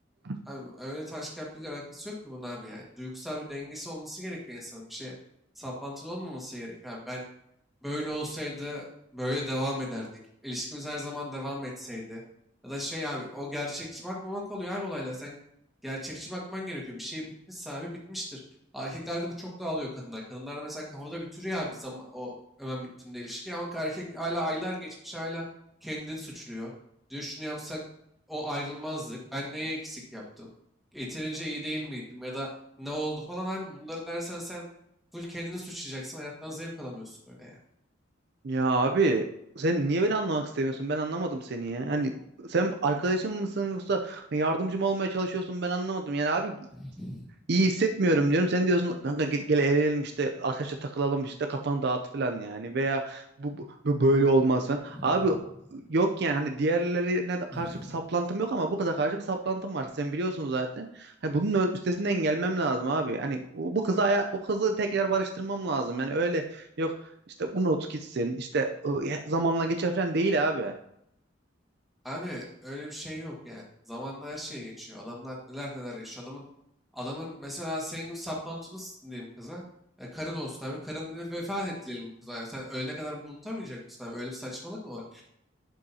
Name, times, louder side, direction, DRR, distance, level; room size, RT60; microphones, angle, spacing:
voice 1, 0.5-5.1 5.6-7.2 7.8-8.9 9.1-10.1 10.4-12.2 12.6-15.4 15.8-18.4 18.7-25.4 25.8-26.7 27.1-27.8 28.3-30.5 30.9-32.5 32.8-34.7 35.1-37.6 46.7-47.2 54.9-55.4 57.5-58.0 72.0-76.4 76.9-79.6 80.0-85.2, equal, ahead, -4 dB, 1.7 m, -36 dB
voice 2, 38.4-39.2 39.6-46.6 47.5-55.4 55.7-66.9 67.4-70.7, right 2 dB, 55° right, 4 dB, 0.5 m, -27 dB
11.0 x 5.4 x 2.8 m, 0.77 s
head